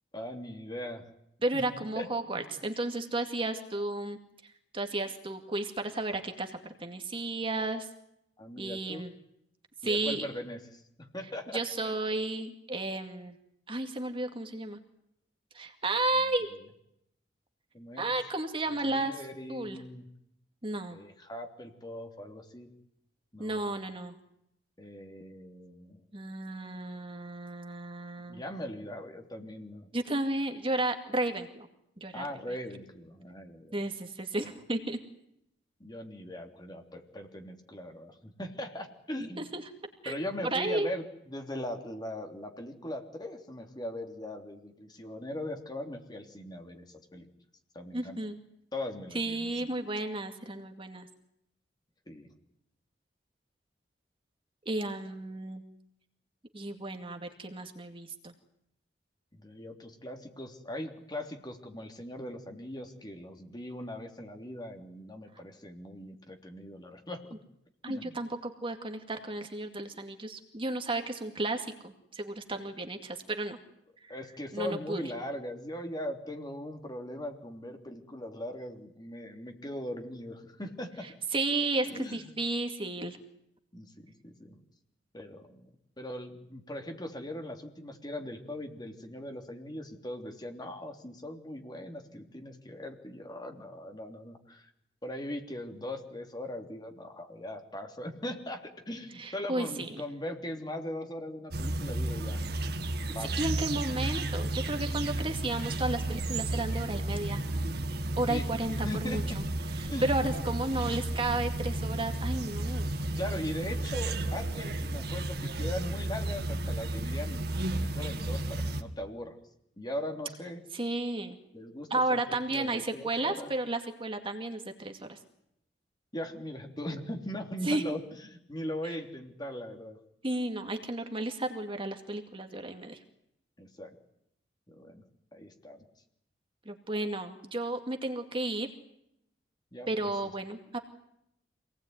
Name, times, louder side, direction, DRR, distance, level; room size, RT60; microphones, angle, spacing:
voice 1, 0.1-1.1 1.5-2.5 8.4-9.1 9.8-11.9 16.2-16.3 17.7-18.1 18.7-20.1 20.9-22.7 23.3-23.7 24.8-26.0 28.2-29.9 32.1-33.7 35.8-39.4 40.0-47.3 47.7-48.2 48.7-49.7 52.1-52.3 59.3-67.4 67.9-68.2 72.5-72.6 74.1-81.1 81.8-82.3 83.7-84.6 85.1-85.7 86.0-94.7 95.0-102.4 103.1-103.3 108.3-109.4 109.9-110.1 113.1-119.4 119.8-120.6 121.5-123.5 126.1-128.0 128.3-130.0 133.6-133.9 134.7-135.0 135.3-135.8 139.7-140.3, left 1 dB, 25° left, 4 dB, 3.2 m, -40 dB
voice 2, 1.4-4.2 4.7-7.9 8.6-9.1 9.8-10.3 11.5-13.4 13.7-14.8 15.5-16.5 18.0-19.1 19.5-19.8 20.6-21.0 23.4-24.2 26.1-28.4 29.9-31.7 32.0-32.4 33.7-35.0 39.4-39.6 40.0-40.2 40.5-40.9 47.9-48.4 49.1-51.1 54.7-55.6 56.5-58.3 67.8-73.6 74.0-74.2 74.5-75.1 81.3-83.2 99.2-100.0 103.4-107.4 108.2-109.2 110.0-112.9 120.7-121.4 121.9-125.2 127.7-127.8 128.8-128.9 130.2-133.0 136.7-138.7 139.9-140.8, right 2 dB, 30° right, 6 dB, 2.3 m, -33 dB
sound 1, 101.5-118.8, right 1 dB, 65° right, 1.9 m, -33 dB
26.5 x 19.5 x 9.6 m, 0.77 s
head